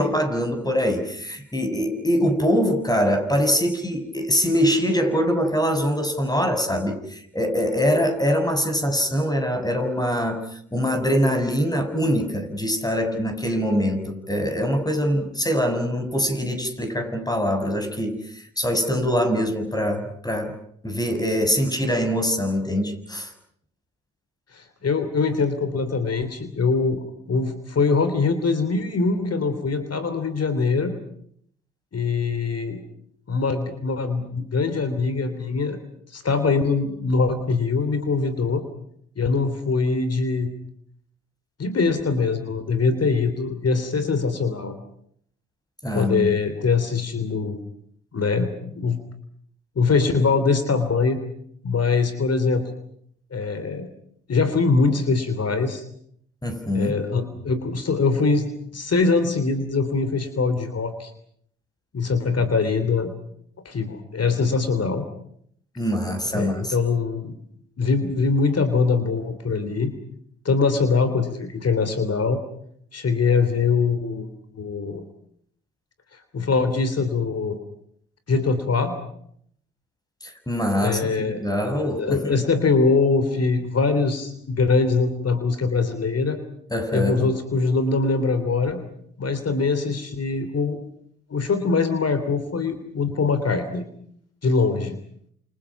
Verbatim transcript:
propagando por aí. E, e- e o povo, cara, parecia que se mexia de acordo com aquelas ondas sonoras, sabe? É- é- Era, era uma sensação, era, era uma, uma adrenalina única de estar aqui naquele momento. É, é uma coisa, sei lá, não, não conseguiria te explicar com palavras. Acho que só estando lá mesmo para para ver, é, sentir a emoção, entende? Eu, eu entendo completamente. Eu, o- foi o Rock in Rio dois mil e um que eu não fui. Eu estava no Rio de Janeiro e uma, uma grande amiga minha estava indo no Rock in Rio e me convidou. E eu não fui de, de besta mesmo. Eu devia ter ido. Ia ser sensacional Ah, poder ter assistido, né, um, um festival desse tamanho. Mas, por exemplo, já fui em muitos festivais. uhum. Eu, costu- eu fui seis anos seguidos, eu fui em um festival de rock em Santa Catarina, que era sensacional. Massa, É, massa. então, vi, vi muita banda boa por ali, tanto nacional quanto inter- internacional. Cheguei a ver o, o, o flautista do Jethro Tull, Massa, que legal. Steppenwolf, vários grandes da música brasileira e alguns Aham. outros cujos nomes não me lembro agora, mas também assisti. O, o show que mais me marcou foi o do Paul McCartney, de longe.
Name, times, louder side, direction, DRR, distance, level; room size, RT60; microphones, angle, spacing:
voice 1, 0.0-20.6 20.8-23.3 45.8-46.3 56.4-57.0 65.8-66.8 80.2-82.4 86.7-87.3, equal, 10° left, 6 dB, 6.9 m, -23 dB
voice 2, 24.5-27.0 27.3-30.9 31.9-32.8 33.3-35.8 36.1-38.6 39.2-40.5 41.6-44.7 45.9-47.6 48.1-49.0 49.7-51.2 51.6-52.6 53.3-53.9 54.3-55.8 56.7-61.1 61.9-63.1 63.6-65.1 66.3-67.4 67.8-69.9 70.4-72.4 72.9-74.3 74.6-75.0 76.1-77.6 78.3-78.9 80.8-86.4 86.9-88.8 89.2-90.8 91.3-93.8 94.4-94.9, left 4 dB, 45° left, 10 dB, 3.3 m, -23 dB
28.5 x 27.5 x 6.1 m, 0.67 s
hypercardioid pair, 45°, 34 cm